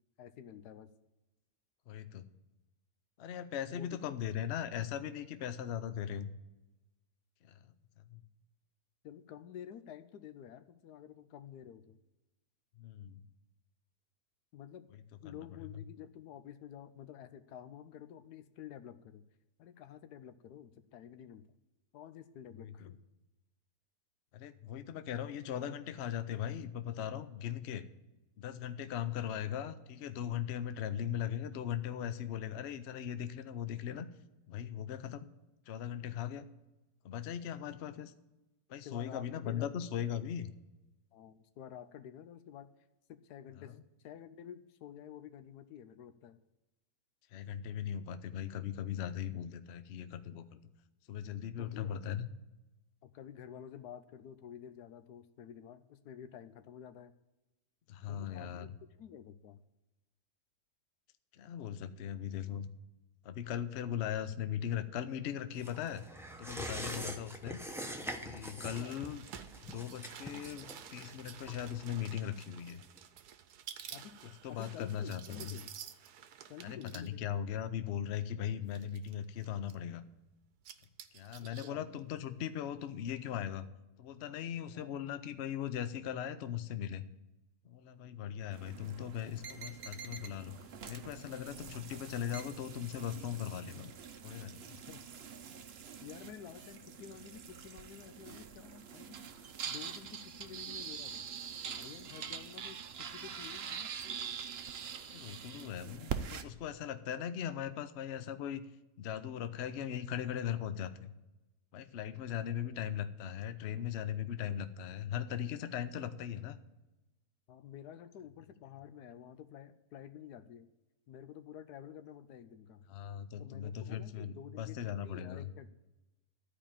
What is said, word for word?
ऐसे ही मिलता है बस। वही तो। अरे यार पैसे भी तो कम दे रहे हैं ना, ऐसा भी नहीं कि पैसा ज्यादा दे रहे हो। क्या मतलब। जब कम दे रहे हो टाइम तो दे दो यार कम से कम, अगर तुम कम दे रहे हो तो। हम्म। मतलब वही तो करना लोग बोलते पड़ेगा। हैं कि जब तुम ऑफिस में जाओ, मतलब ऐसे काम वाम करो तो अपनी स्किल डेवलप करो। अरे कहाँ से डेवलप करो जब टाइम ही नहीं मिलता। कौन सी स्किल डेवलप वही तो। करो। अरे वही तो मैं कह रहा हूँ, ये चौदह घंटे खा जाते हैं भाई, मैं बता रहा हूँ गिन के। दस घंटे काम करवाएगा, ठीक है, दो घंटे हमें ट्रैवलिंग में लगेंगे, दो घंटे वो ऐसे ही बोलेगा अरे जरा ये देख लेना वो देख लेना। भाई हो गया खत्म। चौदह घंटे खा गया। अब बचा ही क्या हमारे पास फिर? भाई उसके बाद सोएगा रात भी का ना बंदा, डिनर। तो सोएगा भी। हाँ उसके बाद रात का डिनर और उसके बाद सिर्फ छः घंटे। हाँ। छः घंटे भी सो जाए वो भी गनीमत ही है मेरे को लगता है। छह घंटे भी नहीं हो पाते भाई, कभी कभी ज्यादा ही बोल देता है कि ये कर दो वो कर दो। सुबह जल्दी भी उठना मतलब पड़ता है ना। अब कभी घर वालों से बात कर दो थोड़ी देर ज़्यादा तो उसमें भी दिमाग, उसमें भी टाइम खत्म हो जाता है। तो हाँ कुछ आदमी यार। कुछ नहीं कर सकता। क्या बोल सकते हैं अभी देखो। अभी कल फिर बुलाया उसने, मीटिंग रख कल मीटिंग रखी है पता है। तुम्हें बताने वाला था उसने कि कल दो बज के तीस मिनट पे शायद उसने मीटिंग रखी हुई है। अभी कुछ तो अभी बात कल करना से चाहता कल था। से कल अरे से पता नहीं क्या हो गया, अभी बोल रहा है कि भाई मैंने मीटिंग रखी है तो आना पड़ेगा। क्या, मैंने अच्छा। बोला तुम तो छुट्टी पे हो, तुम ये क्यों आएगा? तो बोलता नहीं, उसे हाँ बोलना कि भाई वो जैसी कल आए तो मुझसे मिले। तो बोला भाई बढ़िया है भाई, तुम तो मैं इसको बस साथ में बुला लो। मेरे को ऐसा लग रहा है तुम छुट्टी पे चले जाओगे तो तुमसे वर्क फ्रॉम करवा लेगा। छोड़ेगा नहीं। यार मैंने लास्ट टाइम छुट्टी मांगी थी, छुट्टी मांगने में ऐसे लगा कि क्या भाई, दो दिन की छुट्टी देने के लिए बोला था। भाई यार घर जाऊंगा तो छुट्टी तो चाहिए ही ना। गुरु है वो, तो उसको ऐसा लगता है ना कि हमारे पास भाई ऐसा कोई जादू रखा है कि हम यहीं खड़े खड़े घर पहुंच जाते हैं। भाई फ्लाइट में जाने में भी टाइम लगता है, ट्रेन में जाने में भी टाइम लगता है, हर तरीके से टाइम तो लगता ही है ना। हाँ मेरा घर तो ऊपर से पहाड़ में है, वहाँ तो फ्लाइट फ्लाइट भी नहीं जाती है। मेरे को तो पूरा ट्रैवल करना पड़ता है एक दिन का। हाँ तो तो मैंने तुम्हें तो उसको फिर बोला कि फिर दो दिन की बस से जाना छुट्टी और पड़ेगा। एक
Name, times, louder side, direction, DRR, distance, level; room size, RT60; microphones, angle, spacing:
voice 1, 0.2-0.9 3.7-4.2 9.0-12.0 14.5-14.9 15.2-19.2 19.6-21.5 21.9-23.0 38.8-39.7 41.1-42.7 43.1-43.8 44.0-46.4 51.6-52.0 53.0-57.1 58.1-59.6 68.6-69.0 73.9-75.7 76.5-77.3 81.6-81.8 84.7-84.9 94.7-95.0 96.0-99.2 99.7-101.3 101.6-103.9 117.5-120.7 121.1-122.9 123.4-125.7, left 9 dB, 80° left, 10 dB, 1.2 m, -50 dB
voice 2, 1.9-2.3 3.2-6.3 7.4-7.7 8.0-8.2 12.8-13.2 15.2-15.5 15.7-15.8 22.6-22.9 24.3-27.8 28.4-34.1 34.5-35.3 35.7-36.5 37.0-38.1 38.7-40.5 43.6-43.8 47.3-50.6 51.1-52.3 57.9-58.7 61.3-62.7 63.2-66.0 66.4-67.6 68.2-69.2 69.6-72.8 74.2-75.6 76.6-80.0 81.1-83.7 84.0-87.1 87.6-90.6 90.9-93.9 94.2-94.6 105.1-108.7 109.0-111.1 111.7-116.6 122.9-125.5, left 9 dB, 60° left, 11 dB, 0.7 m, -39 dB
sound 1, 65.6-72.7 73.0-73.1, equal, 5° right, 0.5 m, -44 dB
sound 2, 68.7-77.1 77.9-78.0 78.7-79.8 80.5-81.7 82.0-82.1, right 9 dB, 80° right, 1.2 m, -51 dB
sound 3, 88.5-106.4, right 7 dB, 55° right, 0.7 m, -44 dB
13.0 x 4.9 x 8.8 m, 1.0 s
omnidirectional pair, 1.7 m